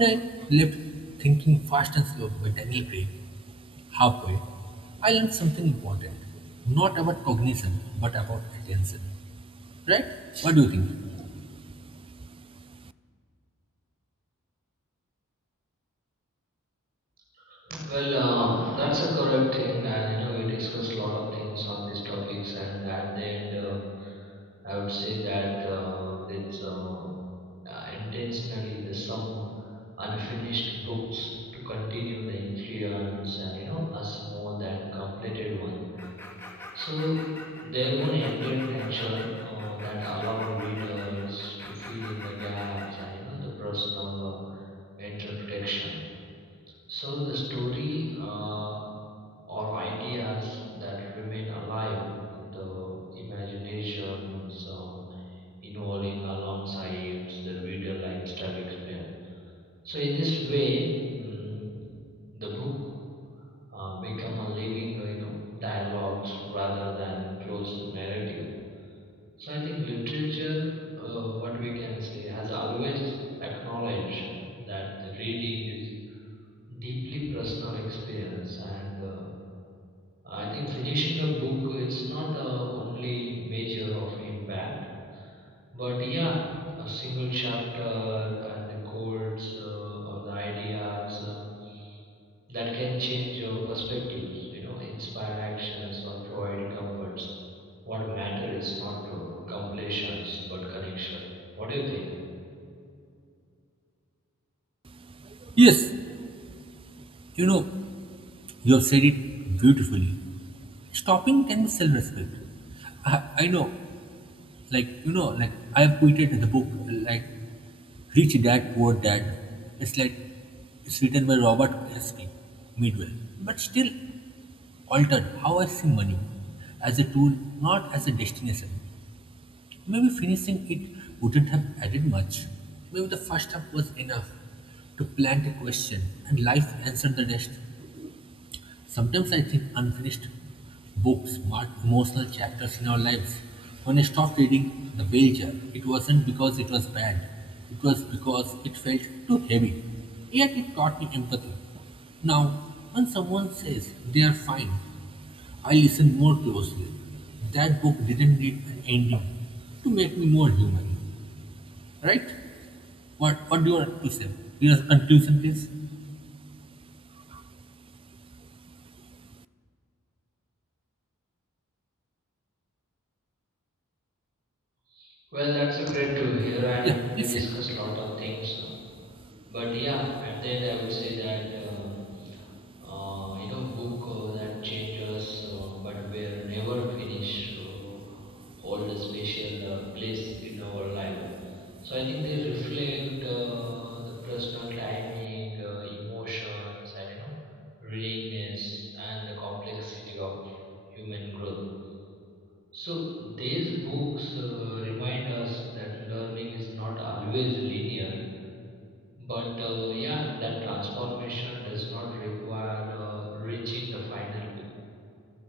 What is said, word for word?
I left Thinking Fast and Slow by Daniel Craig halfway. I learned something important, not about cognition, but about attention. Right? What do you think? Well, um, that's a correct thing, and you know we discussed a lot of things on these topics, and at the end, uh, I would say that uh, it's uh, uh, intentionally there's some unfinished books to continue the influence, and you know us more than completed one. So their own ambient nature uh, that allow readers to fill in the gaps and you know the personal uh, interpretation. So the story uh, or ideas that remain alive in the imaginations, uh, evolving alongside the reader lifestyle experience. So in this way, mm, the book uh, become a living, uh, you know, dialogues rather than closed narrative. So I think literature, uh, what we can say, has always acknowledged that the reading is deeply personal experience, and uh, I think finishing a book it's not the only measure of impact, but yeah, a single chapter and the quotes uh, or the ideas uh, that can change your perspectives, you know, inspire actions or provide comforts. What matter is not uh, completions but connection. What do you think? Yes, you know, you have said it beautifully. Stopping can be self-respect. I, I know, like, you know, like I've quoted the book, like Rich Dad Poor Dad. It's like it's written by Robert S P. Midwell. But still altered how I see money as a tool, not as a destination. Maybe finishing it wouldn't have added much. Maybe the first half was enough to plant a question and life answered the rest. Sometimes I think unfinished books mark emotional chapters in our lives. When I stopped reading The Bell Jar, it wasn't because it was bad, it was because it felt too heavy. Yet it taught me empathy. Now, when someone says they are fine, I listen more closely. That book didn't need an ending to make me more human, right? What, what do you want to say? Your conclusion, please? Well, that's a great to hear, Yeah, and we please say. discussed a lot of things. uh, But yeah, at the end, I would say that um, uh, you know, book uh, that changes, uh, but were never finished, uh, hold a special uh, place in our life. So I think they reflect uh, the personal timing, uh, emotions, and you know, readingness and the complexity of human growth. So these books uh, remind us that learning is not always linear, but uh, yeah, that transformation does not require uh, reaching the final peak.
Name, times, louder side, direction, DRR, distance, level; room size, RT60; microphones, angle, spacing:
voice 1, 0.0-12.8 105.1-106.6 107.0-107.1 107.4-107.7 108.6-109.2 109.5-110.2 110.9-113.8 114.7-117.3 118.1-119.4 119.8-120.2 120.8-122.3 122.8-123.9 124.9-126.3 126.6-128.8 129.7-132.5 132.9-134.3 135.0-161.0 162.0-162.7 163.2-164.3 164.6-165.7 167.3-167.4 176.8-177.0 188.2-188.3, right 2 dB, 25° right, 15 dB, 0.5 m, -25 dB
voice 2, 17.5-24.3 24.6-27.1 27.6-36.1 36.7-37.2 37.6-44.7 45.0-46.0 46.9-48.8 49.5-52.1 52.4-55.2 55.6-59.1 59.3-59.4 59.8-61.7 62.3-62.7 63.7-68.4 69.4-70.7 71.0-75.9 76.7-79.3 80.2-84.7 85.1-85.3 85.7-86.5 86.8-92.0 92.5-97.3 97.8-101.3 101.6-102.2 174.9-178.7 179.5-182.5 182.8-188.3 188.6-197.3 197.8-200.6 200.9-201.5 202.7-208.2 209.2-214.6, equal, 40° right, -3 dB, 7.7 m, -32 dB
sound 1, 36.0-43.1, left 2 dB, 10° left, 2.8 m, -43 dB
29.5 x 14.5 x 7.2 m, 2.4 s
head